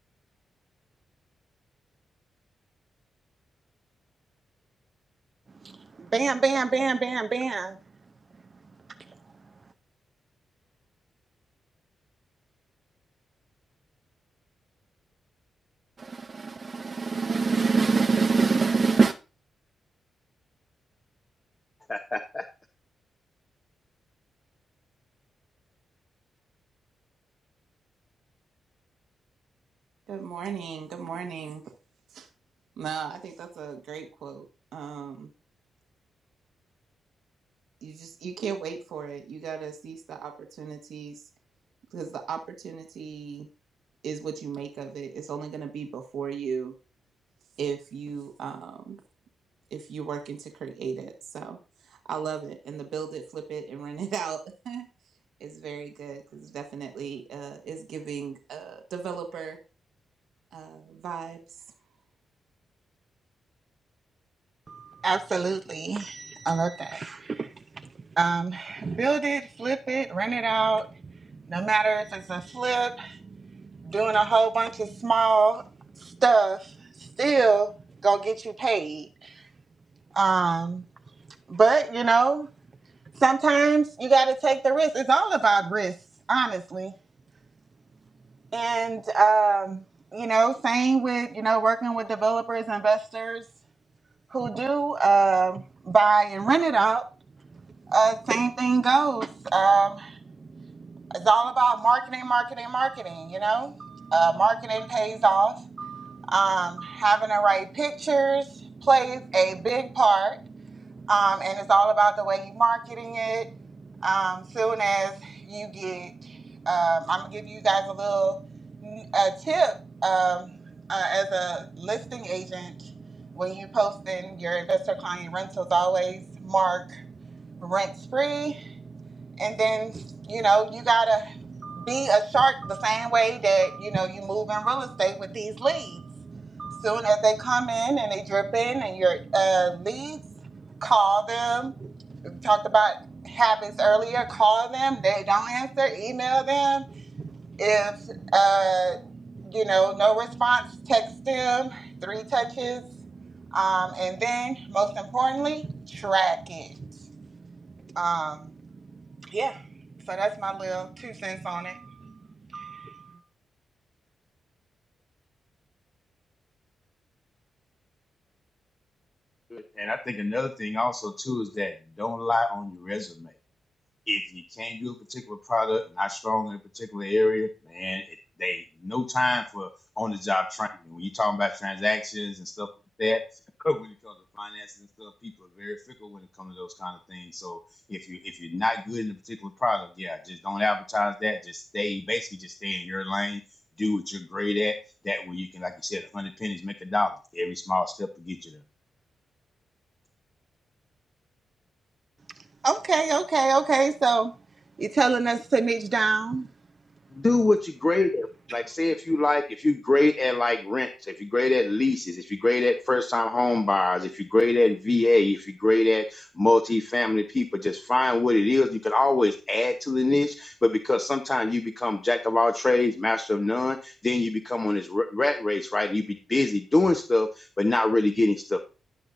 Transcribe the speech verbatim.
Bam, bam, bam, bam, bam. Good morning. Good morning. No, I think that's a great quote. Um, you just you can't wait for it. You gotta seize the opportunities because the opportunity is what you make of it. It's only gonna be before you if you um if you're working to create it. So I love it. And the build it, flip it, and rent it out is very good because it's definitely uh, is giving uh, developer uh, vibes. Absolutely. I love that. Um, build it, flip it, rent it out. No matter if it's a flip, doing a whole bunch of small stuff, still gonna get you paid. Um, but, you know, sometimes you got to take the risk. It's all about risks, honestly. And, um, you know, same with, you know, working with developers, investors who do uh, buy and rent it out. Uh, same thing goes. Um, it's all about marketing, marketing, marketing, you know. Uh, marketing pays off. Um, having the right pictures plays a big part. Um, and it's all about the way you're marketing it. Um, soon as you get, um, I'm going to give you guys a little a tip um, uh, as a listing agent. When you're posting your investor client rentals, always mark rent spree. And then, you know, you got to be a shark the same way that, you know, you move in real estate with these leads. Soon as they come in and they drip in and your uh, leads, call them. We talked about habits earlier. Call them. They don't answer. Email them. If, uh, you know, no response, text them. Three touches. Um, and then, most importantly, track it. Um, yeah. So that's my little two cents on it. And I think another thing also too is that don't lie on your resume. If you can't do a particular product, not strong in a particular area, man, it, they no time for on the job training. When you're talking about transactions and stuff like that, when it comes to finances and stuff, people are very fickle when it comes to those kind of things. So if you if you're not good in a particular product, yeah, just don't advertise that. Just stay, basically, just stay in your lane. Do what you're great at. That way you can, like you said, a hundred pennies make a dollar. Every small step to get you there. Okay, okay, okay. So you're telling us to niche down? Do what you're great at. Like, say if you like, if you're great at like rents, if you're great at leases, if you're great at first-time home buyers, if you're great at V A, if you're great at multi-family people, just find what it is. You can always add to the niche, but because sometimes you become jack of all trades, master of none, then you become on this rat race, right? You be busy doing stuff, but not really getting stuff.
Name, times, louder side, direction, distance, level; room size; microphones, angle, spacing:
voice 1, 6.1-7.8 16.0-19.1 64.7-67.5 68.2-70.9 71.5-73.2 73.8-75.6 76.0-76.7 77.0-77.7 78.0-79.3 80.1-80.8 81.5-82.5 83.2-85.9 86.3-86.9 88.5-89.8 90.1-93.4 94.3-97.0 97.9-100.2 100.6-100.7 101.1-113.5 114.0-118.4 118.8-119.7 120.0-120.5 120.9-122.9 123.3-129.0 129.3-140.2 140.8-141.9 142.2-147.0 147.5-152.8 153.2-156.8 157.9-158.5 159.2-159.6 160.1-162.1 162.5-163.1 202.6-204.3 204.8-206.5, right 4 dB, 45° right, 0.6 m, -24 dB
voice 2, 21.9-22.4 169.5-173.3 174.1-178.0 178.4-179.7 180.0-182.7 183.0-183.2 183.6-184.7 185.0-185.3 185.6-185.8 186.0-187.6 187.9-193.4 193.8-194.7 195.0-198.6 207.1-228.6, left 2 dB, 25° left, 1.0 m, -26 dB
voice 3, 30.1-31.6 32.1-32.3 32.8-35.3 37.8-41.3 41.9-43.5 44.0-46.7 47.6-49.0 49.7-51.6 51.8-54.9 55.4-59.6 60.5-61.4, right 7 dB, 85° right, 1.5 m, -36 dB
17.5 x 5.8 x 2.6 m
cardioid pair, 65°, 0 cm